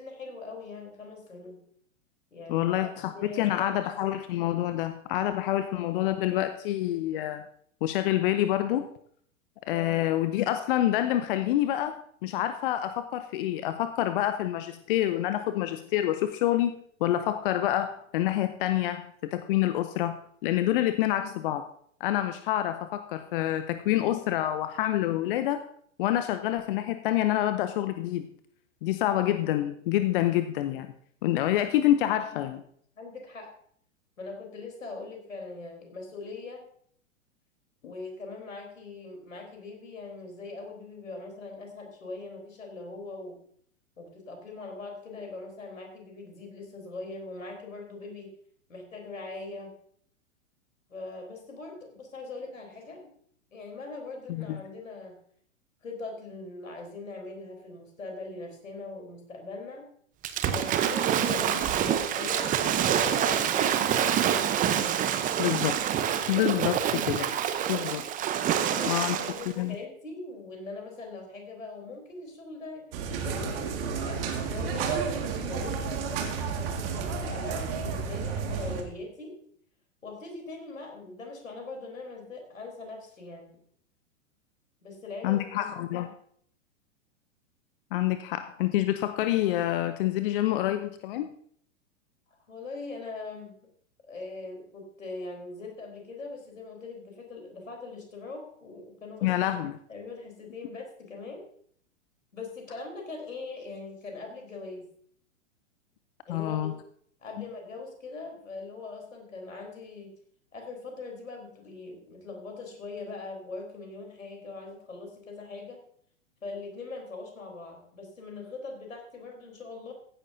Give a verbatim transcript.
حلو قوي يعني خمس سنين والله يعني. صاحبتي انا قاعده بحاول في الموضوع ده قاعده بحاول في الموضوع ده دلوقتي. آه، وشاغل بالي برضو. آه، ودي اصلا ده اللي مخليني بقى مش عارفه افكر في ايه. افكر بقى في الماجستير وان انا اخد ماجستير واشوف شغلي، ولا افكر بقى في الناحيه التانية في تكوين الاسره، لان دول الاتنين عكس بعض. انا مش هعرف افكر في تكوين اسره وحمل ولاده وانا شغاله في الناحيه التانية ان انا ببدا شغل جديد. دي صعبه جدا جدا جدا يعني. وإن- اكيد انت عارفه يعني. عندك حق. ما انا كنت لسه هقول لك فعلا يعني مسؤوليه، وكمان معاكي معاكي بيبي، يعني مش زي اول بيبي بيبقى مثلا اسهل شويه مفيش الا هو و... وبتتأقلموا على بعض كده. يبقى مثلا معاكي بيبي جديد لسه صغير، ومعاكي برضو بيبي محتاج رعايه. ف- بس برضو بص عايزه اقول لك على حاجه. يعني مهما برضو احنا عندنا خطط اللي عايزين نعملها في المستقبل لنفسنا ومستقبلنا، بس في برضو مسؤوليات علينا ومسؤوليات بالظبط بالظبط كده. بالظبط. ما انت كده. حياتي. وان انا مثلا لو حاجه بقى وممكن الشغل ده واخد جزء من من اولوياتي، وابتدي تاني. ما ده مش معناه برضه ان انا مز- انسى نفسي يعني، بس العيله عندك حق بتبص. والله. عندك حق. انت مش بتفكري آه، تنزلي جيم قريب انت كمان؟ والله انا آه، كنت يعني نزلت قبل كده، بس زي ما قلت لك دفعت دفعت الاشتراك، وكانوا يا فاضل لهوي. تقريبا حصتين بس كمان. بس الكلام ده كان ايه يعني، كان قبل الجواز. اللي هو اه. قبل ما اتجوز كده، فاللي هو اصلا كان عندي اخر فتره دي بقى بتبقي متلخبطه شويه بقى، وراكي مليون حاجه وعايزه تخلصي كذا حاجه، فالاتنين ما ينفعوش مع بعض. بس من الخطط بتاعتي برضو ان شاء الله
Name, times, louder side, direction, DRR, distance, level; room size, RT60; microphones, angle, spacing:
voice 1, 0.0-1.6 2.3-3.7 9.7-10.0 33.0-33.5 34.2-36.6 37.8-43.4 44.0-48.3 48.7-49.7 50.9-53.1 53.5-55.2 55.8-59.9 60.5-63.9 68.5-72.8 73.2-75.0 75.4-79.4 80.0-83.5 84.8-86.1 92.3-93.6 94.1-99.3 99.9-101.5 102.3-104.9 106.3-106.8 107.2-110.1 110.5-115.8 116.4-119.9, left 3 dB, 80° left, 3 dB, 3.9 m, -41 dB
voice 2, 2.5-7.4 7.8-8.9 9.7-12.0 12.2-20.2 20.4-21.7 22.0-25.6 26.0-28.3 28.8-30.9 31.2-32.6 37.8-37.9 54.3-54.6 65.4-65.8 66.1-67.3 67.7-68.0 68.9-69.2 69.6-69.8 85.2-86.1 87.9-91.3 99.2-99.8 106.3-106.7 107.4-107.5, left 13 dB, 45° left, 10 dB, 0.7 m, -27 dB
Waves surf / Splash splatter, 60.2-69.5, right 9 dB, 20° right, 0.8 m, -26 dB
zoo searchingfordinosaurs, 72.9-78.8, right 5 dB, 45° right, 2.0 m, -31 dB
15.5 x 10.0 x 2.7 m, 0.63 s
figure-of-eight pair, 105°, 39 cm